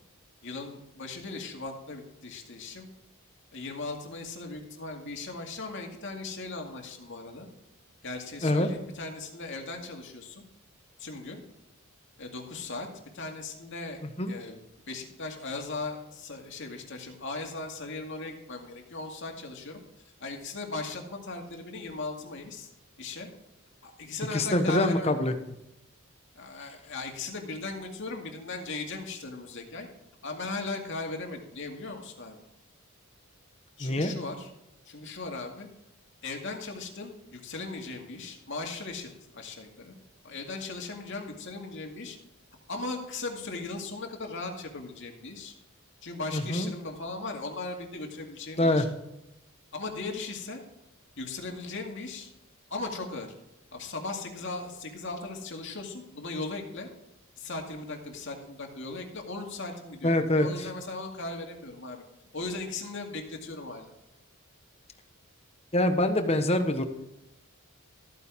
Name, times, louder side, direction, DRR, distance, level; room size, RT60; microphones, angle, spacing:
voice 1, 0.4-2.9 3.5-7.5 8.0-10.4 11.0-11.4 12.2-12.9 13.1-14.0 14.3-14.6 14.9-19.8 20.2-22.7 23.0-23.3 23.8-25.2 26.4-29.9 30.2-32.4 33.8-34.5 34.9-35.7 36.2-40.0 40.2-42.2 42.7-45.5 46.0-48.9 49.7-50.6 51.2-52.3 52.7-53.3 53.7-56.9 57.4-62.0 62.3-63.9, left 3 dB, 60° left, 2 dB, 2.3 m, -38 dB
voice 2, 24.3-25.3 33.8-34.1 46.3-46.7 48.6-48.9 60.0-60.7 65.7-66.9, left 1 dB, 30° left, 7 dB, 1.2 m, -25 dB
14.5 x 9.1 x 3.6 m, 0.91 s
head